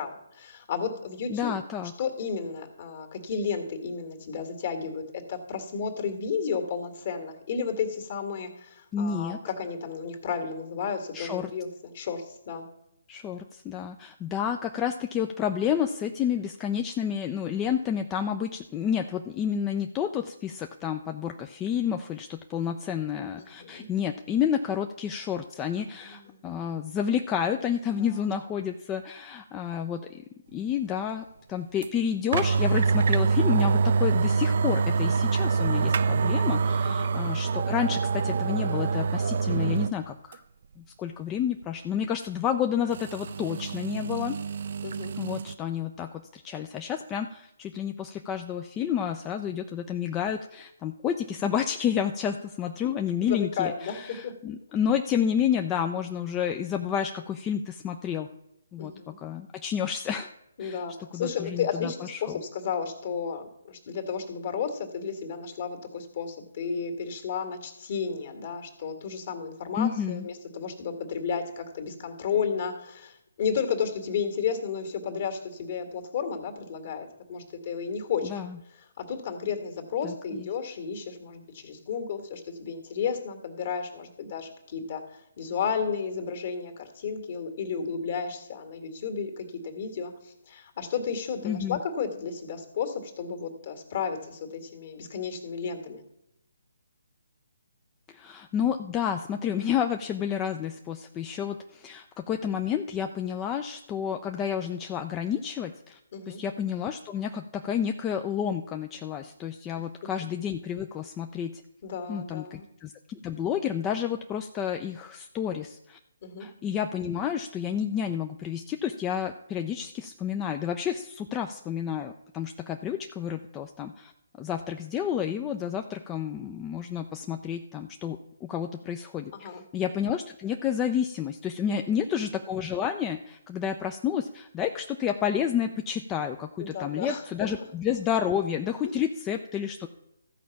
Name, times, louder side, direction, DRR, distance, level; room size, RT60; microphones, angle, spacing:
voice 1, 0.0-1.5 2.0-12.7 23.4-23.9 25.8-26.4 28.0-28.2 36.9-37.1 44.8-45.1 53.2-54.3 58.8-59.2 60.6-78.4 79.0-96.0 106.1-106.4 111.8-112.7 116.2-116.5 129.3-129.6 131.7-132.0 136.6-137.2 137.6-137.7 138.8-138.9, left 6 dB, 45° left, 6 dB, 1.9 m, -33 dB
voice 2, 1.3-1.9 8.9-9.4 11.1-11.5 13.1-30.2 30.5-40.4 40.8-44.4 45.2-58.3 58.7-60.3 60.6-60.8 61.1-62.4 69.7-70.3 78.2-78.6 80.0-80.5 91.4-91.8 98.1-106.0 106.3-111.6 112.1-116.0 116.4-124.1 124.4-139.9, left 8 dB, 15° left, 5 dB, 0.5 m, -30 dB
kávovar čištění, 31.8-31.9 32.3-39.9 40.3-40.4 42.9-45.5, right 5 dB, 50° right, 0.4 m, -25 dB
13.5 x 5.0 x 7.1 m, 0.83 s
figure-of-eight pair, 145°, 0 cm